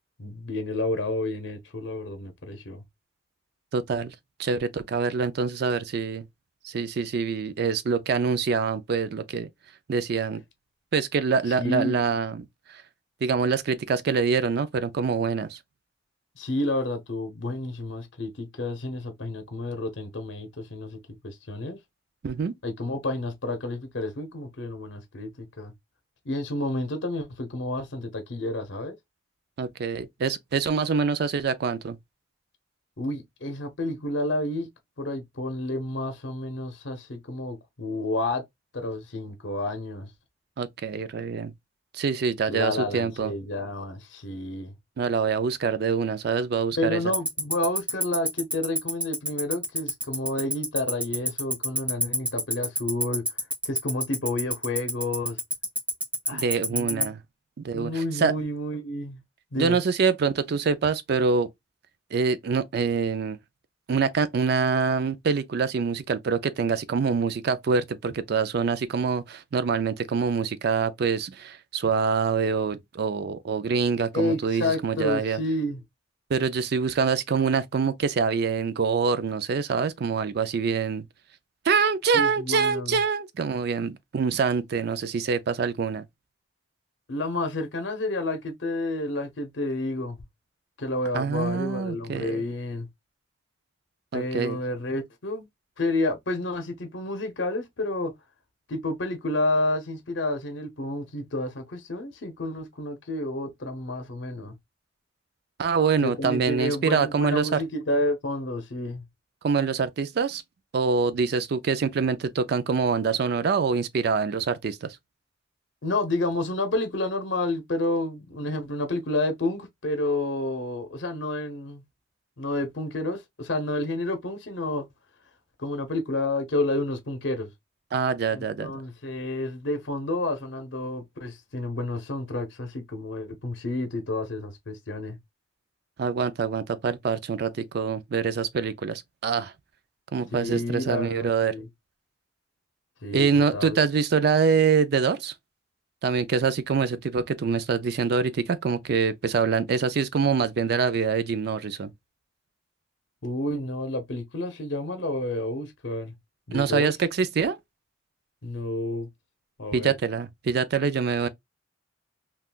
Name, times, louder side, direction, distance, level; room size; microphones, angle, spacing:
voice 1, 0.2-2.8 11.5-12.0 16.4-21.0 21.2-21.8 22.6-25.7 26.3-29.0 33.0-34.7 35.0-38.4 38.7-40.1 42.5-44.7 46.8-53.2 53.7-55.4 56.3-57.1 57.7-59.2 59.5-59.8 74.1-75.8 82.1-83.0 87.1-90.2 90.8-92.9 94.1-95.5 95.8-98.1 98.7-104.6 106.0-109.0 115.8-121.8 122.4-124.8 125.6-127.5 128.3-135.2 140.3-141.7 143.0-143.8 153.2-156.1 156.5-156.9 158.4-159.1 159.6-159.9, left 2 dB, 65° left, 0.7 m, -30 dB
voice 2, 3.7-4.1 4.4-6.2 6.6-9.5 9.9-10.4 10.9-12.5 12.7-12.8 13.2-15.6 22.2-22.5 29.6-32.0 40.6-41.5 41.9-43.3 45.0-47.0 56.3-57.2 57.6-58.3 59.6-61.5 62.1-63.4 63.9-75.4 76.3-81.1 81.7-86.0 91.1-92.4 94.1-94.6 105.6-107.6 109.4-110.4 110.7-115.0 127.9-128.8 136.0-139.5 140.1-141.5 143.1-145.3 146.0-151.9 156.5-157.6 159.7-161.3, right 5 dB, 55° right, 0.4 m, -25 dB
Tick-tock, 47.1-57.0, right 1 dB, 5° right, 0.8 m, -24 dB
3.6 x 2.3 x 2.3 m
head